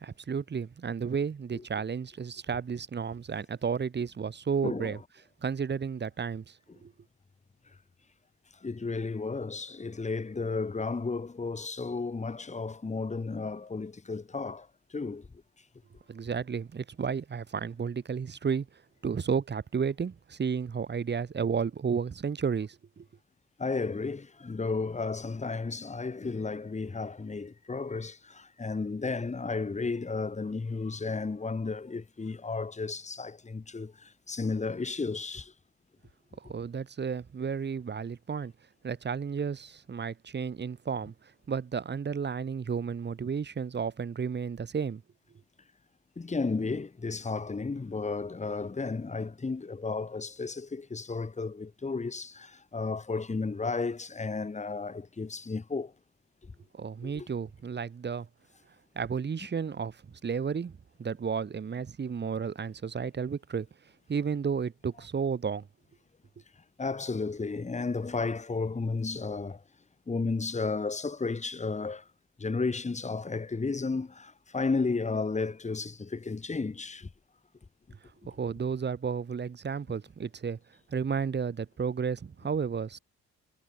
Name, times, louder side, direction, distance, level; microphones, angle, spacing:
voice 1, 0.0-5.0 5.4-6.5 6.8-6.9 16.1-18.7 19.0-23.0 36.4-38.5 38.8-41.1 41.5-45.0 56.7-58.3 58.9-63.7 64.1-65.6 78.2-80.6 80.9-83.0, right 6 dB, 35° right, 1.7 m, -32 dB
voice 2, 4.6-5.0 8.6-14.7 14.9-15.3 23.6-35.5 46.2-55.9 57.0-57.3 66.8-69.6 70.1-72.0 72.4-77.1, left 4 dB, 25° left, 2.7 m, -33 dB
cardioid pair, 90°, 30 cm